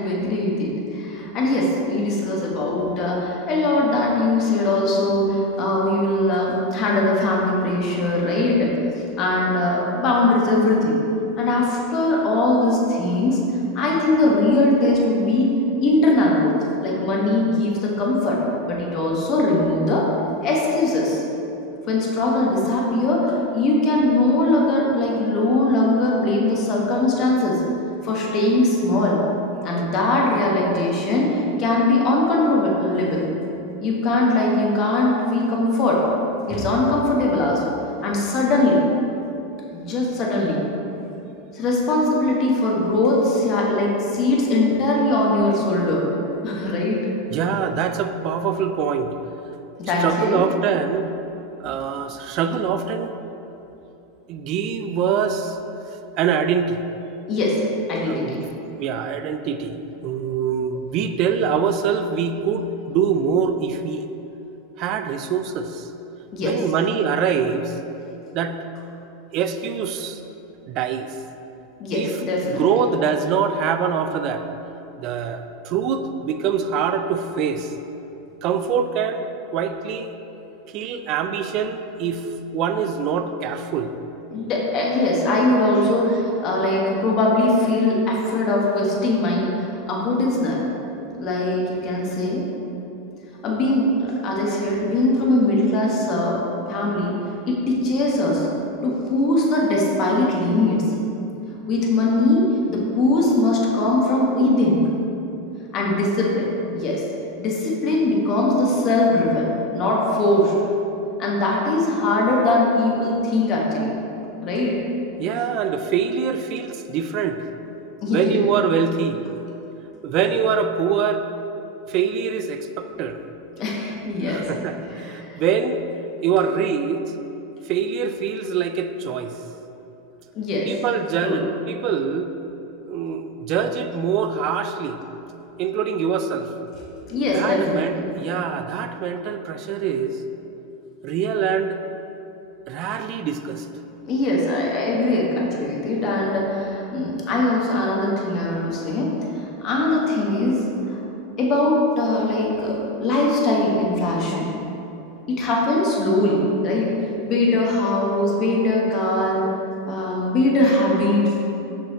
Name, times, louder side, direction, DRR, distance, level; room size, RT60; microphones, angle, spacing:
voice 1, 0.0-8.7 9.2-11.0 11.4-13.4 13.7-15.5 15.8-18.4 18.7-20.1 20.4-21.2 21.9-27.6 28.0-29.2 29.6-33.3 33.8-36.0 36.5-37.7 38.0-38.8 39.7-40.6 41.5-46.1 46.4-47.0 49.8-50.5 57.3-57.6 57.9-58.4 66.3-66.5 71.8-72.6 84.3-90.6 91.2-92.4 93.4-96.4 96.7-97.1 97.5-98.5 98.8-100.8 101.7-104.9 105.7-107.0 107.4-110.5 111.2-113.9 114.4-114.7 118.0-118.4 123.6-124.5 125.2-125.3 130.3-130.7 131.2-131.4 137.1-138.0 144.1-149.1 149.4-151.0 151.4-154.5 155.3-156.9 157.2-159.5 159.9-161.3, left 2 dB, 45° left, -3 dB, 1.3 m, -21 dB
voice 2, 47.3-49.1 50.0-51.1 51.6-53.1 54.3-55.6 56.1-56.8 58.1-59.8 60.0-64.0 64.8-65.9 66.4-67.8 68.3-68.6 69.3-70.2 70.7-71.1 71.9-74.5 75.0-77.7 78.4-80.1 80.7-83.9 115.2-117.5 118.1-119.2 120.0-121.2 121.9-123.2 124.2-125.8 126.2-127.1 127.7-129.4 130.6-132.3 132.8-135.0 135.6-136.5 137.3-140.2 141.0-141.8 142.7-143.7, right 7 dB, 50° right, 9 dB, 0.4 m, -24 dB
6.2 x 6.0 x 2.9 m, 2.9 s
hypercardioid pair, 90°, 0 cm